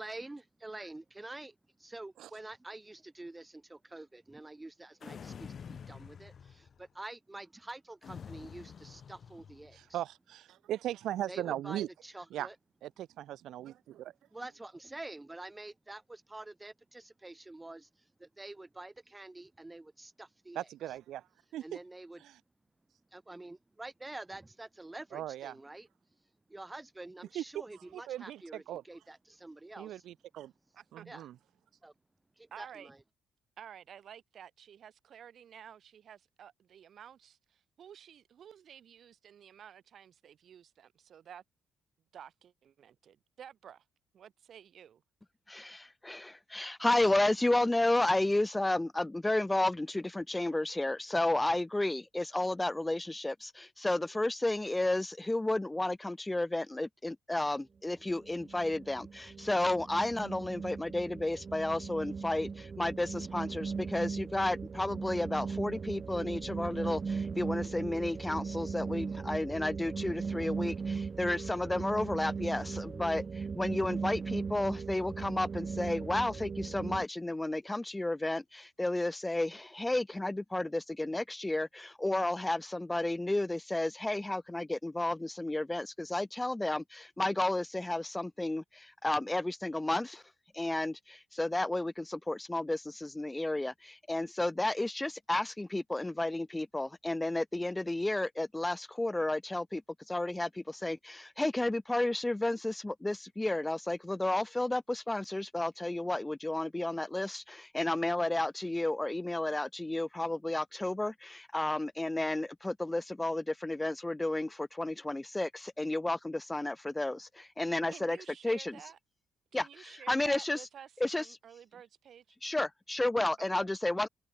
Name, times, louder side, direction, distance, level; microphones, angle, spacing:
voice 1, 0.0-9.8 11.3-12.6 14.3-17.9 18.2-20.7 21.6-22.2 23.1-25.9 26.5-30.0 31.1-31.2 31.8-31.9 32.4-33.0, right 2 dB, 15° right, 2.0 m, -47 dB
sound 1, 5.0-6.9 8.0-9.8, left 7 dB, 50° left, 1.2 m, -48 dB
voice 2, 9.7-11.9 12.3-12.5 12.8-14.1 20.5-21.3 21.5-21.8 22.2-22.4 25.1-25.6 27.3-28.8 29.8-30.5 30.9-31.4, right 12 dB, 80° right, 2.5 m, -39 dB
voice 3, 30.7-31.1 32.5-32.9 33.6-41.4 42.1-43.8 44.1-45.0 117.9-119.0 119.5-122.4 123.4-123.7, right 9 dB, 60° right, 3.4 m, -52 dB
voice 4, 45.5-90.2 90.5-99.8 100.1-118.2 118.4-118.8 119.5-120.6 121.0-121.3 122.4-124.1, left 2 dB, 10° left, 0.5 m, -32 dB
sound 2, 58.0-77.1, right 5 dB, 40° right, 0.6 m, -38 dB
cardioid pair, 90°, 0 cm